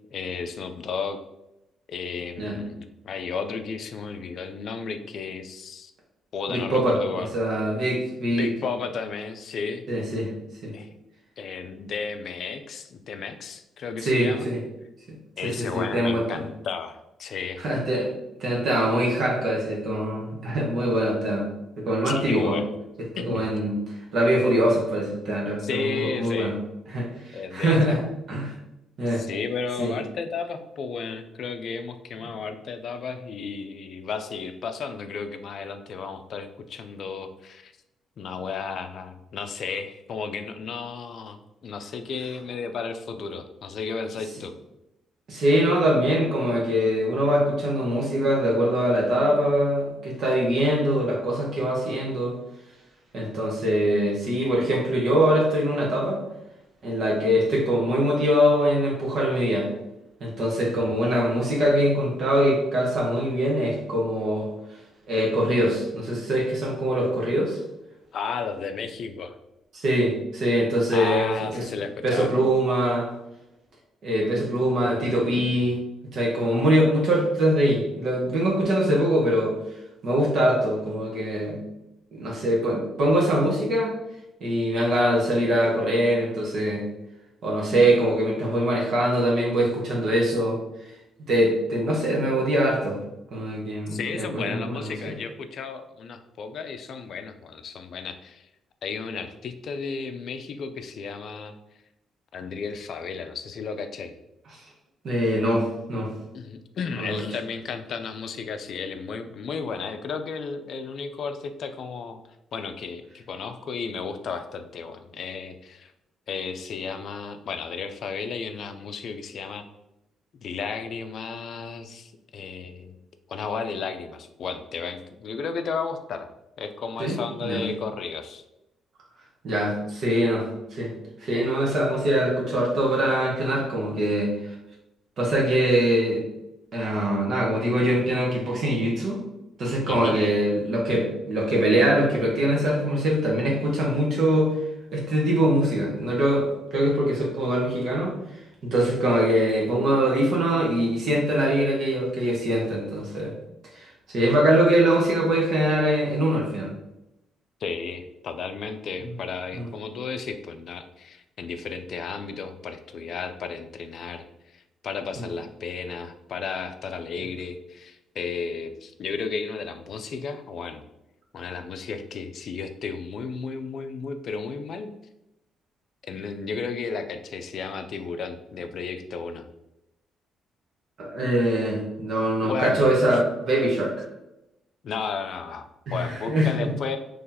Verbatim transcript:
eh, Snoop Dogg, Ya. em, hay otro que se me olvidó el nombre que es... Puta, Big no Papa, recuerdo o cuál. sea, Big, Big Big, Papa también, sí. sí, sí, sí. Eh, D M X, D M X, creo que se Sí, llama. sí, sí, sí, sí, Ese sí, bueno tiene me un buen tema. encantaba, sí. Tiene tiene un tema muy hardcore ese, como, muy bueno el tema. Es como el más Sí, bueno. típico, este como en Rápido y Furioso, parece el tema, creo, pero muy, Sí, muy bueno. sí. Eh, De esa. Eh, Sí, pero sí, harta etapas, pues bueno, creo que hemos quemado harta etapas y va a seguir pasando. Creo que más adelante vamos a estar escuchando una weá, no sé, como que no, no, no sé qué me depara el futuro, no sé qué pensáis sí. tú. Sí, no, también como que uno va escuchando música de acuerdo a la etapa que está viviendo, las cosas que va haciendo. Entonces, sí, por ejemplo, yo ahora estoy en una etapa en la que estoy como muy motivado en empujar mi día. Entonces, como una música que he encontrado que calza muy bien es como eh, corridos. No sé si sabéis qué son como los corridos. Ah, los de México. Sí, sí, entonces Ah, sí se es lo he Peso escuchado. Pluma, eh, Peso Pluma, Tito Pi, ¿cachai? Como muy- muchos artistas de ahí. Lo vengo escuchando hace poco, pero me gusta harto, como que, no sé, pon- pongo esa música y me dan ganas de salir a correr, entonces, o no sé, como que mientras voy manejando también voy escuchando eso. Te, te- no sé, me motiva harto, como que Sí, es, son bu- buenas es las buena músicas. música. Yo he escuchado unas pocas y son buenas, bueno, son buenas. Hay un artista de México que se llama Andriel Favela, no sé si lo cachai. Eh, no, no, no lo Él cacho. también canta unas músicas así, él es muy, muy buena. Yo creo que el, el único artista como, bueno, que, que conozco y me gusta bastante, bueno. Eh, eh, se llama, bueno, Adriel Favela y una música que se llama Lágrimas, eh, una agua de lágrimas. Bueno, te va a enc- yo creo que te va a gustar. Es como esa ¿Sí? onda Ya. de corridos. Ya, sí, no, sí. Sí, no, esa música la escucho harto para entrenar, como que pasa que, eh, nada, como digo, yo entreno kickboxing y jiu-jitsu, entonces como Ujú. que los que los que pelean, los que practican esa arte marcial también escuchan mucho este tipo de música. No creo, creo que es porque soy como más mexicano, entonces como que pongo audífonos y siento la vibra que ellos, que ellos sienten, entonces. Sí, es bacán lo que la música puede generar en, en uno al final. Sí, totalmente. Mm, Para, mm. como tú decís, pues na- en diferentes ámbitos, para estudiar, para entrenar, para pasar Mm, las penas, para estar sí. alegre. Eh, yo creo que hay una de las músicas, bueno, una de las músicas que si yo estoy muy, muy, muy, muy, pero muy mal, en- yo creo que la caché, se llama Tiburón, de Proyecto Uno. Eh, no, no, cacho Bueno, esa Baby Shark. no, no, no, no. Bueno, busca después.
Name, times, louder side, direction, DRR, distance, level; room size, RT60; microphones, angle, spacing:
voice 1, 0.1-1.2 1.9-5.9 6.3-7.3 8.3-9.8 10.7-10.9 11.4-14.5 15.4-17.6 22.0-22.7 23.2-23.5 25.6-26.5 27.3-28.1 29.1-37.7 38.2-44.5 60.7-60.9 68.1-69.4 70.9-72.3 93.9-98.5 98.8-101.5 102.3-104.1 106.3-112.2 112.5-115.9 116.3-119.7 120.4-123.0 123.3-126.3 126.6-128.4 139.9-140.2 157.6-170.8 171.3-174.9 176.0-179.4 182.4-182.9 184.8-187.0, left 5 dB, 60° left, 8 dB, 0.4 m, -33 dB
voice 2, 6.5-8.5 9.9-10.3 10.6-10.7 14.0-14.6 15.1-15.2 15.4-16.4 17.6-18.1 18.4-21.5 21.8-22.6 23.2-23.8 24.1-26.5 26.9-28.0 28.3-28.5 29.0-29.3 29.8-30.0 45.3-52.4 53.1-56.2 56.8-59.7 60.2-64.5 65.1-67.6 69.7-71.6 72.0-73.1 74.0-75.8 76.1-79.6 80.0-81.6 82.1-83.9 84.4-86.9 87.4-90.6 91.3-93.0 93.3-94.9 105.0-106.1 107.0-107.2 127.0-127.6 129.4-130.9 131.2-134.5 135.2-136.2 136.7-139.2 139.6-144.5 144.9-148.1 148.6-153.3 153.7-153.9 154.1-156.7 159.0-159.1 159.5-159.7 165.2-165.3 181.0-183.9 185.9-186.7, equal, 60° right, -3 dB, 1.0 m, -23 dB
3.0 x 2.8 x 3.9 m, 0.91 s
cardioid pair, 90°, 0 cm